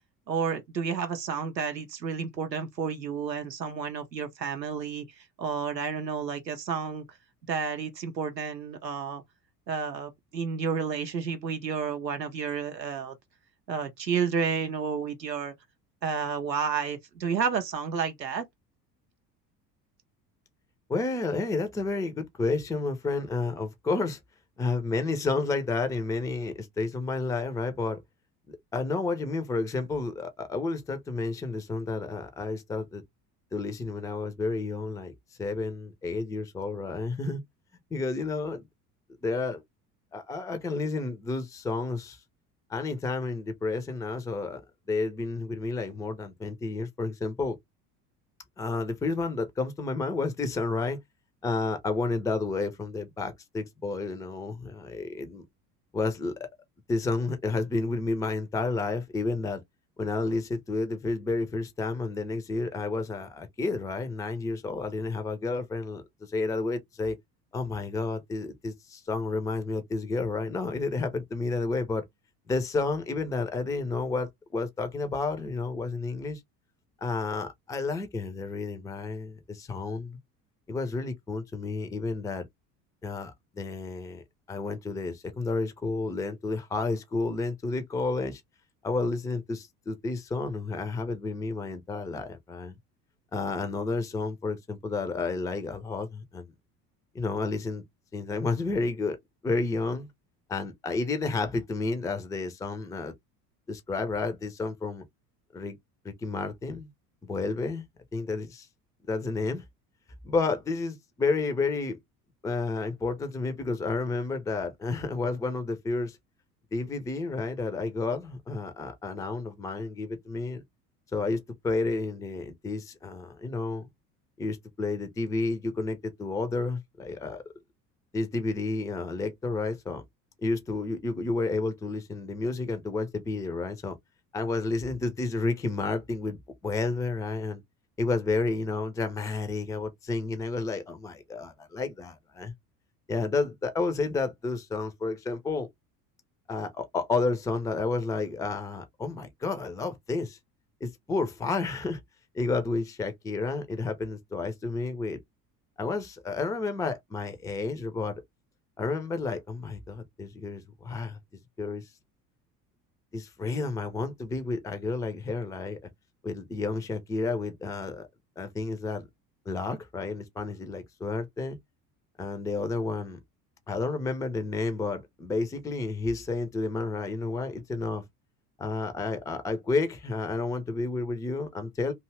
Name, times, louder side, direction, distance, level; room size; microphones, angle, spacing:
voice 1, 0.3-7.1 7.5-9.2 9.7-13.2 13.7-15.5 16.0-18.4, right 6 dB, 90° right, 0.6 m, -31 dB
voice 2, 20.9-24.2 24.6-28.0 28.7-33.0 33.5-37.4 37.9-38.7 39.2-39.6 40.1-42.2 42.7-44.6 44.9-47.6 48.6-51.0 51.4-55.5 55.9-56.5 56.9-59.6 60.0-66.0 66.3-67.2 67.5-72.1 72.5-76.4 77.0-80.2 80.7-82.5 83.0-88.4 88.8-92.8 93.3-96.5 97.1-97.8 98.1-99.2 99.4-100.1 100.5-103.1 103.7-105.0 105.5-105.8 106.0-106.9 107.2-107.8 108.1-108.7 109.1-109.6 110.2-112.0 112.4-116.2 116.7-120.6 121.1-123.9 124.4-127.4 128.1-130.0 130.4-133.9 134.3-137.6 138.0-142.5 143.1-145.7 146.5-150.4 150.8-152.0 152.3-155.2 155.8-158.2 158.8-161.2 161.6-161.9 163.1-165.8 166.2-168.1 168.4-169.1 169.5-171.6 172.2-173.2 173.7-178.0 178.6-181.9, left 3 dB, 5° left, 0.5 m, -31 dB
2.7 x 2.4 x 3.0 m
figure-of-eight pair, 65°, 49 cm